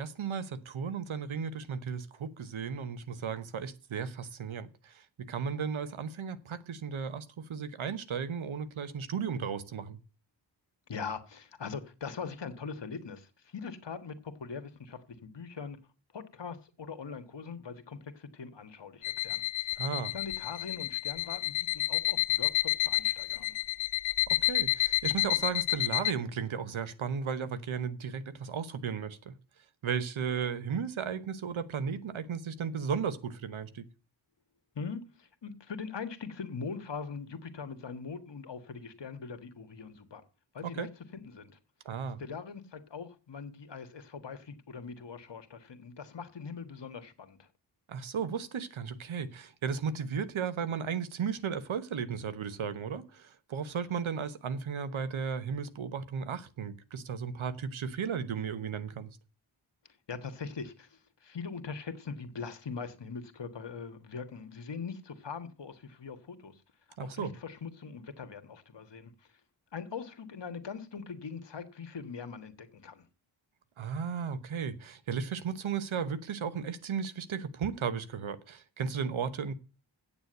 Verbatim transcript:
Ersten Mal Saturn und seine Ringe durch mein Teleskop gesehen und ich muss sagen, es war echt sehr faszinierend. Wie kann man denn als Anfänger praktisch in der Astrophysik einsteigen, ohne gleich ein Studium daraus zu machen? Ja, also das war sicher ein tolles Erlebnis. Viele starten mit populärwissenschaftlichen Büchern, Podcasts oder Online-Kursen, weil sie komplexe Themen anschaulich erklären. Ah, Planetarien und Sternwarten bieten auch oft Workshops für Einsteiger an. okay. Ja, ich muss ja auch sagen, Stellarium klingt ja auch sehr spannend, weil ich aber gerne direkt etwas ausprobieren möchte. Welche Himmelsereignisse oder Planeten eignen sich denn besonders gut für den Einstieg? Hm? Für den Einstieg sind Mondphasen, Jupiter mit seinen Monden und auffällige Sternbilder wie Orion super, weil sie Okay. leicht zu finden sind. Ah. Stellarium zeigt auch, wann die I S S vorbeifliegt oder Meteorschauer stattfinden. Das macht den Himmel besonders spannend. Ach so, wusste ich gar nicht, okay. Ja, das motiviert ja, weil man eigentlich ziemlich schnell Erfolgserlebnisse hat, würde ich sagen, oder? Worauf sollte man denn als Anfänger bei der Himmelsbeobachtung achten? Gibt es da so ein paar typische Fehler, die du mir irgendwie nennen kannst? Ja, tatsächlich. Viele unterschätzen, wie blass die meisten Himmelskörper äh, wirken. Sie sehen nicht so farbenfroh aus wie früher auf Fotos. Ach Auch so. Lichtverschmutzung und Wetter werden oft übersehen. Ein Ausflug in eine ganz dunkle Gegend zeigt, wie viel mehr man entdecken kann. Ah, okay. Ja, Lichtverschmutzung ist ja wirklich auch ein echt ziemlich wichtiger Punkt, habe ich gehört. Kennst du denn Orte in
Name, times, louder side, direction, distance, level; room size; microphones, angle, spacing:
voice 1, 0.0-10.0 19.8-20.1 24.3-29.3 29.8-33.8 40.8-40.9 41.8-42.2 47.9-59.1 67.0-67.3 73.8-79.5, right 6 dB, 85° right, 1.1 m, -35 dB
voice 2, 10.9-15.8 16.1-19.4 20.1-23.6 34.7-40.2 40.5-41.6 42.2-47.5 60.1-66.6 67.0-69.1 69.7-73.0, left 5 dB, 60° left, 1.6 m, -42 dB
sound 1, 19.0-26.1, left 16 dB, 85° left, 0.6 m, -30 dB
8.6 x 7.1 x 7.9 m
cardioid pair, 55°, 47 cm